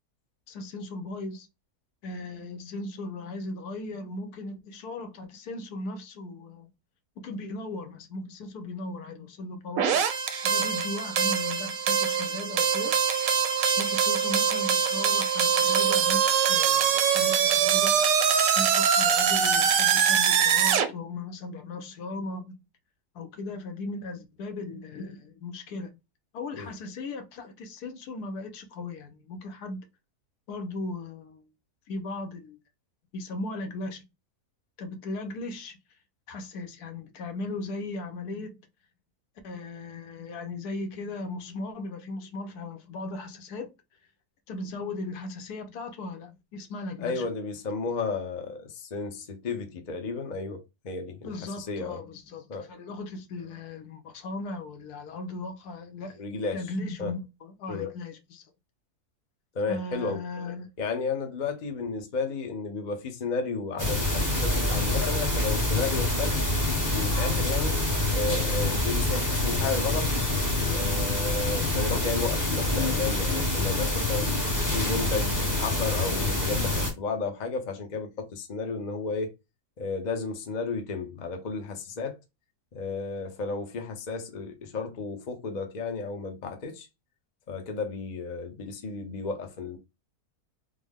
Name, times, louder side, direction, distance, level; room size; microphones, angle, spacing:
voice 1, 0.5-1.5 2.0-6.7 7.2-10.0 10.4-13.0 13.8-18.1 18.4-22.6 23.1-25.9 26.3-29.8 30.5-31.5 31.9-32.6 33.1-34.0 34.8-35.8 36.3-38.6 39.4-43.7 44.5-47.3 51.2-56.2 56.5-58.4 59.7-60.7, left 2 dB, 75° left, 1.2 m, -37 dB
sound 1, 9.8-20.9, right 7 dB, 70° right, 0.9 m, -23 dB
voice 2, 47.0-52.0 52.5-52.7 56.2-56.6 57.0-57.1 57.7-57.9 59.5-60.2 60.8-66.5 66.9-67.8 68.1-70.1 70.7-74.3 74.7-79.3 79.8-82.2 82.7-86.9 87.5-89.8, left 4 dB, 45° left, 0.6 m, -33 dB
sound 2, 63.8-76.9, left 1 dB, 15° left, 0.8 m, -26 dB
3.6 x 2.0 x 3.5 m
omnidirectional pair, 1.7 m